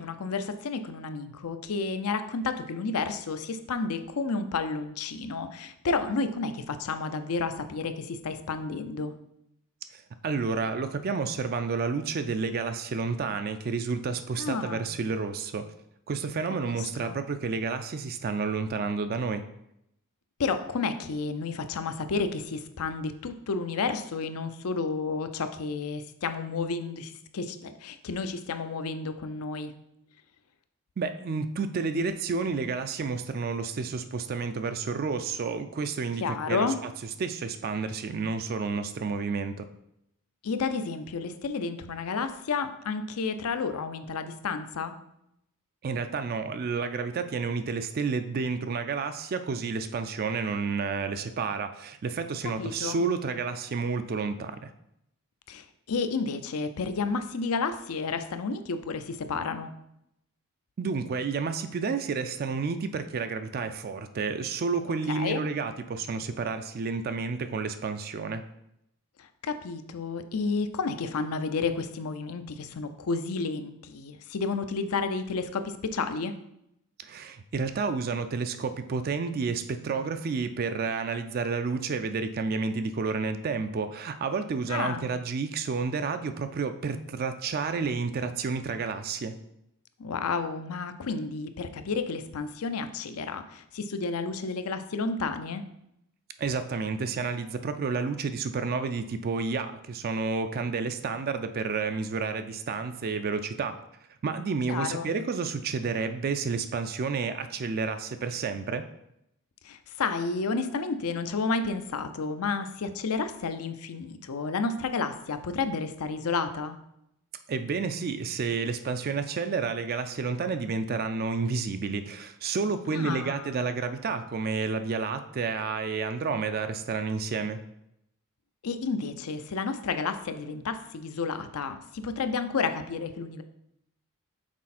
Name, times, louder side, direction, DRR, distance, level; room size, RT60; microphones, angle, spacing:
voice 1, 0.0-9.1 14.4-15.0 16.6-17.2 20.4-29.7 36.2-36.8 40.4-44.9 52.6-53.0 55.5-59.7 65.1-65.4 69.2-76.3 84.7-85.2 90.0-95.6 104.7-105.1 109.6-116.8 122.9-123.6 128.6-133.4, left 4 dB, 75° left, 10 dB, 0.5 m, -31 dB
voice 2, 9.9-15.7 16.1-19.4 31.0-36.9 37.2-39.7 45.8-54.7 60.8-68.4 77.0-89.4 96.4-103.8 104.2-108.9 117.5-127.6, right 4 dB, 45° right, 9 dB, 0.4 m, -30 dB
6.1 x 4.2 x 4.2 m, 0.79 s
head